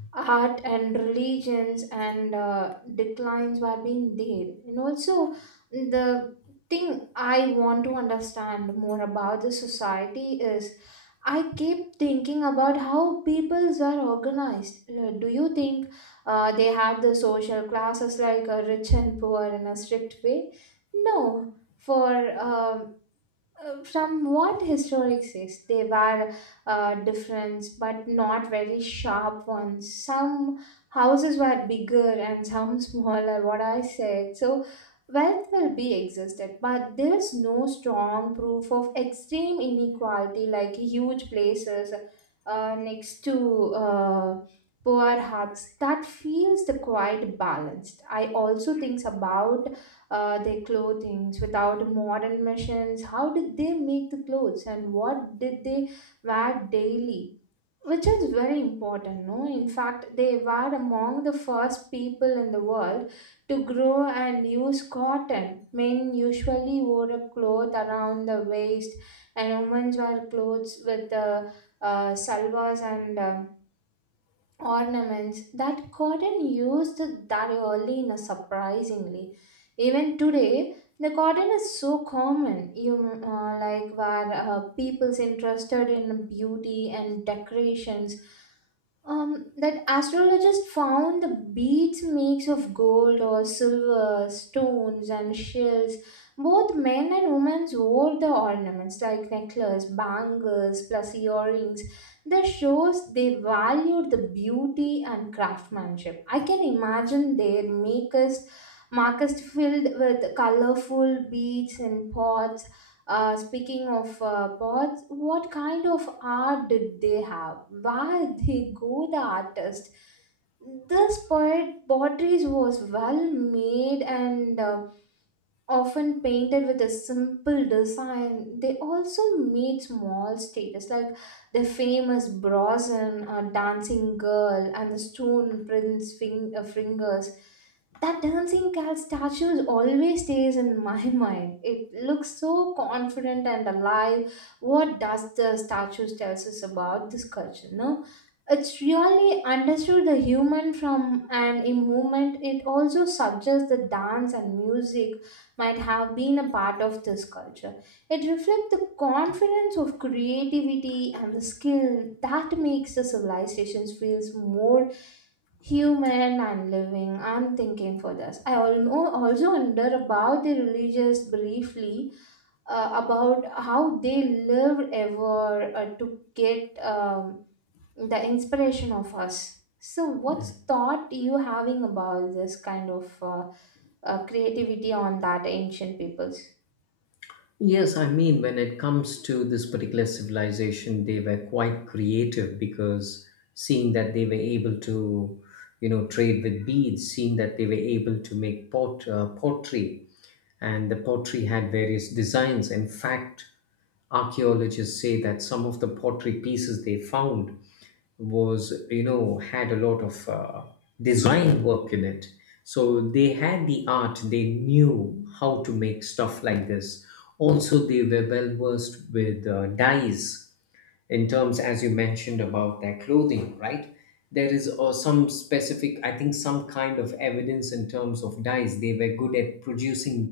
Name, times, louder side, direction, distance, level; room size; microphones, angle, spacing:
voice 1, 0.0-6.2 6.7-20.7 20.9-21.4 21.8-22.9 23.6-42.0 42.5-44.4 44.8-57.2 57.8-73.5 74.6-79.3 79.8-80.7 81.0-88.5 89.0-120.1 120.6-124.8 125.7-137.5 138.0-148.2 148.5-165.2 165.6-172.3 172.7-176.1 176.4-177.3 178.0-179.5 179.8-183.4 184.0-186.5, right 3 dB, 60° right, 0.7 m, -25 dB
voice 2, 187.3-193.2 193.6-200.0 200.6-203.3 204.1-207.5 208.2-210.6 211.0-212.3 212.7-220.4 221.1-223.9 224.3-230.3, left 8 dB, 70° left, 2.5 m, -25 dB
12.0 x 9.6 x 5.2 m
omnidirectional pair, 3.4 m